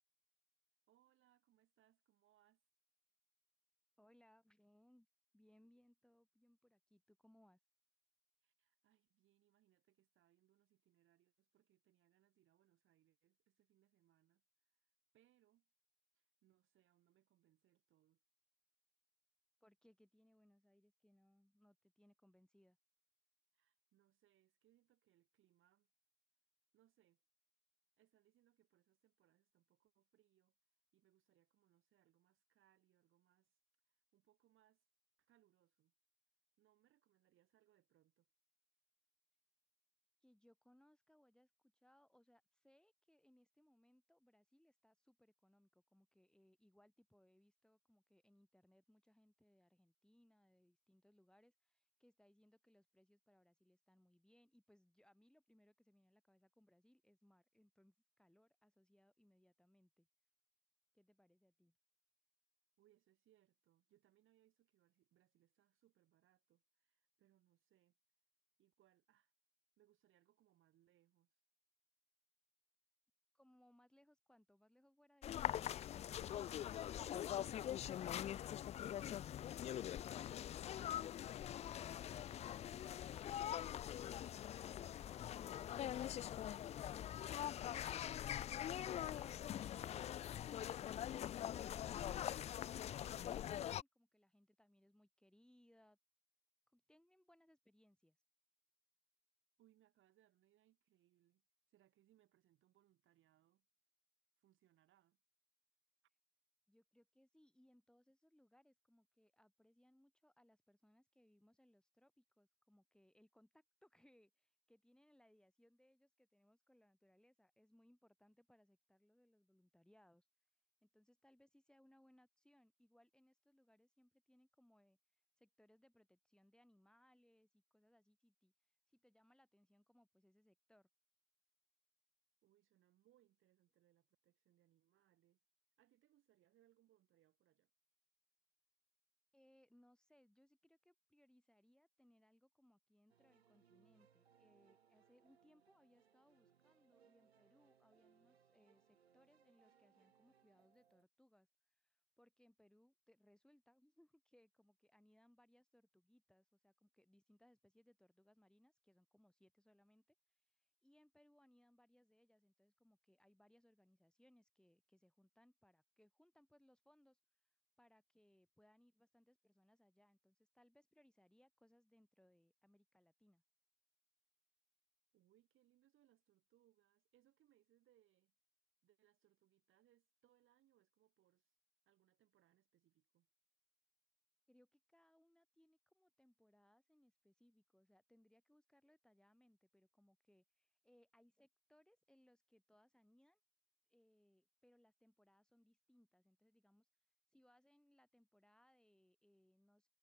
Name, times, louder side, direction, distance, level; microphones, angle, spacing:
voice 1, 0.9-2.6 8.4-15.7 16.1-18.2 23.5-25.9 26.7-27.2 28.0-30.6 30.9-33.6 33.8-34.9 35.2-35.9 36.6-38.3 62.8-68.0 68.6-69.3 69.8-71.4 78.7-79.4 99.6-103.7 104.4-105.2 132.4-135.4 135.8-137.7 175.1-178.3 178.8-181.6 181.9-183.3, right 13 dB, 40° right, 5.2 m, -77 dB
voice 2, 4.0-5.1 5.3-7.6 19.6-22.8 40.2-60.1 60.9-61.8 73.3-75.9 88.1-96.0 96.7-98.2 106.7-120.3 120.8-125.0 125.4-128.5 128.9-130.9 139.3-160.0 160.6-167.2 167.8-173.4 184.5-193.4 193.9-196.9 197.3-199.9, left 1 dB, ahead, 6.9 m, -73 dB
sound 1, 75.2-93.8, left 11 dB, 20° left, 0.5 m, -43 dB
sound 2, 143.1-151.1, right 8 dB, 75° right, 2.1 m, -73 dB
figure-of-eight pair, 75°, 32 cm